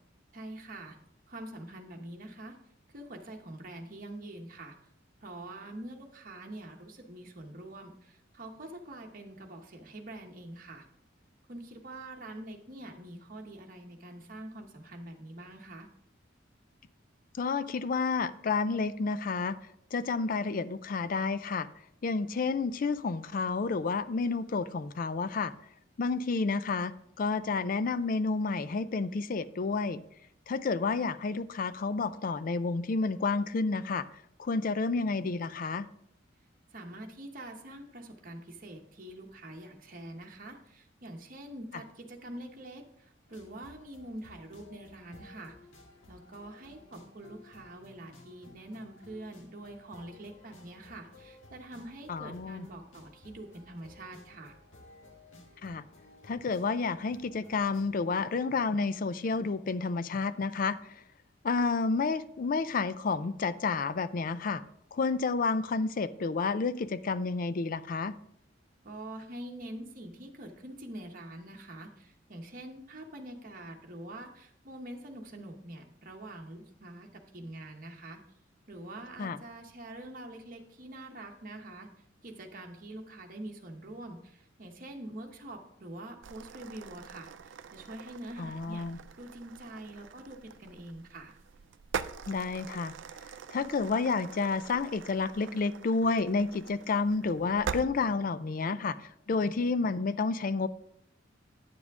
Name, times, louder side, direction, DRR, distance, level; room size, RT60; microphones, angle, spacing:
voice 1, 0.3-1.0 1.3-2.6 2.9-4.8 5.2-10.8 11.5-15.9 36.7-45.5 46.1-54.6 68.8-78.2 78.7-81.9 82.2-88.9 89.2-91.3, right 1 dB, 45° right, 2 dB, 1.1 m, -45 dB
voice 2, 17.4-19.6 19.9-21.7 22.0-25.5 26.0-30.0 30.5-34.1 34.4-35.9 52.1-52.7 55.6-55.8 56.2-61.0 61.4-64.6 64.9-68.1 79.2-79.4 88.4-89.0 92.3-92.9 93.5-100.7, left 4 dB, 45° left, 14 dB, 0.4 m, -30 dB
sound 1, 43.3-57.9, left 2 dB, 85° left, 1.8 m, -56 dB
sound 2, 86.2-97.8, right 7 dB, 70° right, 0.4 m, -43 dB
9.3 x 7.2 x 3.6 m, 0.71 s
head